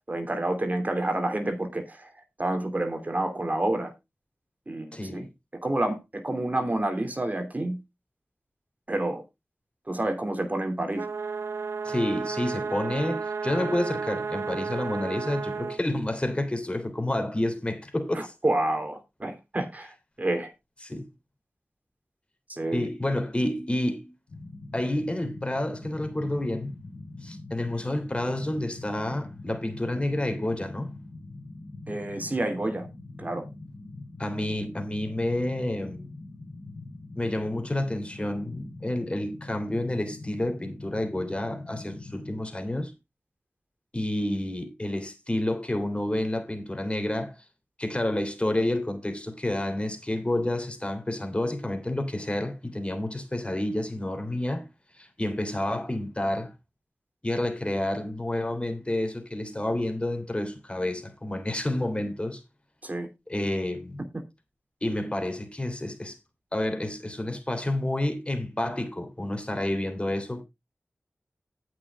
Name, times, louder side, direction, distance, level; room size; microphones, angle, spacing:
voice 1, 0.1-3.9 4.7-5.3 5.6-7.8 8.9-9.2 9.9-11.0 18.1-20.5 22.5-22.9 31.9-32.9 33.2-33.5 62.8-63.1, right 1 dB, 35° right, 2.8 m, -29 dB
voice 2, 4.9-5.2 11.8-18.3 20.8-21.1 22.7-24.1 24.7-26.7 27.2-30.9 34.2-36.1 37.2-42.9 43.9-47.4 47.8-54.7 54.9-56.5 57.2-62.4 63.3-64.0 64.8-66.2 66.5-70.4, left 1 dB, 25° left, 3.1 m, -29 dB
sound 1, 10.9-15.8, right 5 dB, 85° right, 1.0 m, -32 dB
sound 2, 24.3-42.3, left 2 dB, 85° left, 3.9 m, -43 dB
18.5 x 6.2 x 2.3 m
wide cardioid pair, 55°, 5 cm